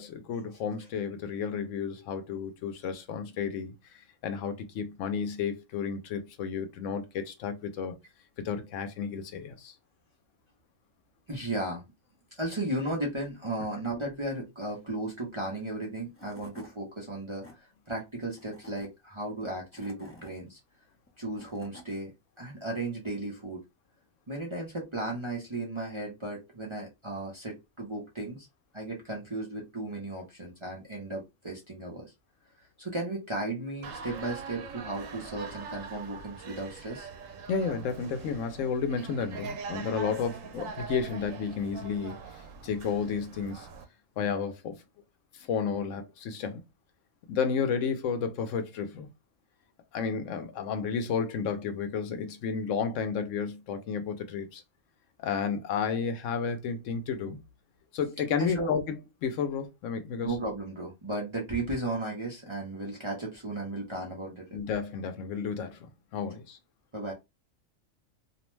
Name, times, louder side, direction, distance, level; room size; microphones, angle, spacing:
voice 1, 0.0-8.0 8.4-9.7 37.5-43.7 44.2-44.8 45.3-46.6 47.3-49.1 49.9-54.6 55.2-57.4 57.9-59.0 59.2-60.3 64.5-66.6, left 6 dB, 75° left, 0.9 m, -32 dB
voice 2, 11.3-11.8 12.3-20.6 21.2-22.1 22.4-23.6 24.3-28.5 28.7-32.1 32.8-37.1 58.4-58.7 60.2-64.4 66.9-67.1, right 2 dB, 30° right, 0.6 m, -35 dB
Tools / Wood, 15.8-15.9 16.1-16.7 17.2-17.5 18.3-18.9 19.5-20.3 21.1-21.9, left 1 dB, 20° left, 0.4 m, -51 dB
sound 1, 33.8-43.8, right 5 dB, 85° right, 1.0 m, -43 dB
2.6 x 2.1 x 3.1 m
omnidirectional pair, 1.3 m